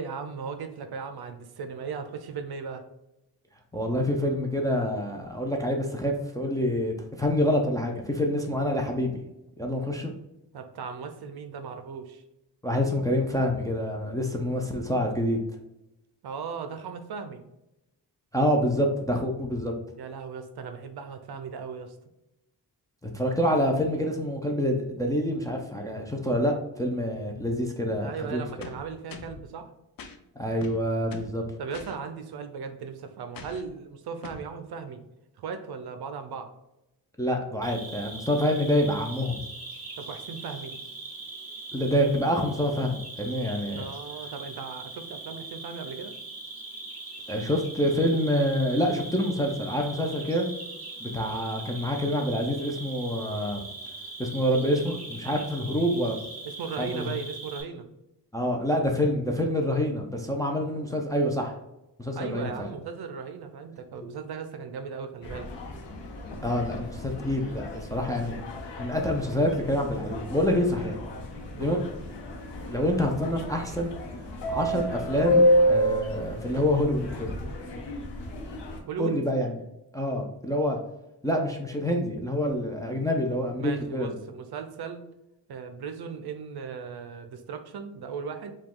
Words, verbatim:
يا عم هو جيت لك يا عم عند السينما، ايه هتخش فيلم ايه بقى؟ والله في فيلم كده اقول لك عليه، بس خايف تقول لي تفهمني غلط ولا حاجه. في فيلم اسمه انا لحبيبي، يلا نخشه. ده بتاع ممثل مين ده؟ معرفوش. واحد اسمه كريم فهمي كده، لسه ممثل صاعد جديد. اه ده احمد فهمي. اه بالظبط، ده اخوه بالظبط. يا لهوي يا اسطى، انا بحب احمد فهمي ده قوي يا اسطى. اتفرجت له على فيلم كده اسمه كلب دليلي، مش عارف حاجه شفته ولا لا. فيلم لذيذ كده ايوه أيوة، خفيف لما كان كده. عامل فيها كلب صح. ايوه بالظبط. طب يا اسطى عندي سؤال بجد نفسي افهمه، هل مصطفى فهمي واحمد فهمي اخوات ولا بعاد عن بعض؟ لا بعاد، مصطفى فهمي ده يبقى عمهم. طب وحسين فهمي؟ لا ده يبقى اخو مصطفى فهمي، فاهمني يعني. اه طب انت شفت افلام حسين فهمي قبل كده؟ شفت فيلم، لا شفت له مسلسل، عارف مسلسل كده بتاع كان معاه كريم عبد العزيز، اسمه اسمه يا رب اسمه مش عارف، الهروب ولا اسمه مش عارف الرهينه، باين اسمه. اسمه الرهينه. اه لا ده فيلم، ده فيلم الرهينة، بس هم عملوا منه مسلسل. ايوه صح، مسلسل ايوه يا الرهينة عم فعلا. مسلسل الرهينه فهمتك، المسلسل ده لسه كان جامد قوي خلي بالك. اه لا مسلسل تقيل ده الصراحة يعني، من اتقل المسلسلات لكريم عبد العزيز. بقول لك ايه صحيح، يوم لو انت هتصنف احسن عشر افلام آه، في اللي هو هوليوود كده، قول لي هوليوود. بقى يعني. اه اللي هو لا مش مش الهندي، اللي هو الاجنبي اللي هو امريكي ماشي كده. بص، مسلسل بريزون ان ديستراكشن ده اول واحد.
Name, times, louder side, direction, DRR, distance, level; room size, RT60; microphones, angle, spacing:
voice 1, 0.0-2.8 10.5-12.2 16.2-17.4 20.0-22.0 28.0-29.7 31.6-35.0 35.4-36.5 40.0-40.7 43.8-46.1 56.4-57.9 62.1-65.5 71.5-71.8 78.9-79.2 83.6-85.0 85.5-88.6, right 6 dB, 65° right, 8 dB, 0.6 m, -37 dB
voice 2, 3.7-9.1 9.6-10.1 12.6-15.4 18.3-19.7 23.0-28.4 30.4-31.4 37.2-39.4 41.7-43.9 47.3-50.5 51.0-53.6 54.2-56.2 56.8-57.1 58.3-61.6 62.0-62.7 66.4-68.3 68.8-71.0 71.6-71.8 72.7-73.9 74.5-77.4 79.0-79.5 79.9-80.8 81.2-84.2, equal, 10° left, 1 dB, 0.4 m, -27 dB
sound 1, 28.6-29.4 30.0-30.2 30.6-31.4 31.7-32.0 33.3-33.7 34.2-34.5, left 5 dB, 55° left, 0.6 m, -42 dB
Cricket, 37.6-57.6, right 2 dB, 35° right, 1.4 m, -41 dB
sound 2, 65.2-78.8, equal, 90° left, 1.0 m, -30 dB
4.9 x 2.3 x 3.7 m, 0.91 s
wide cardioid pair, 160°, 41 cm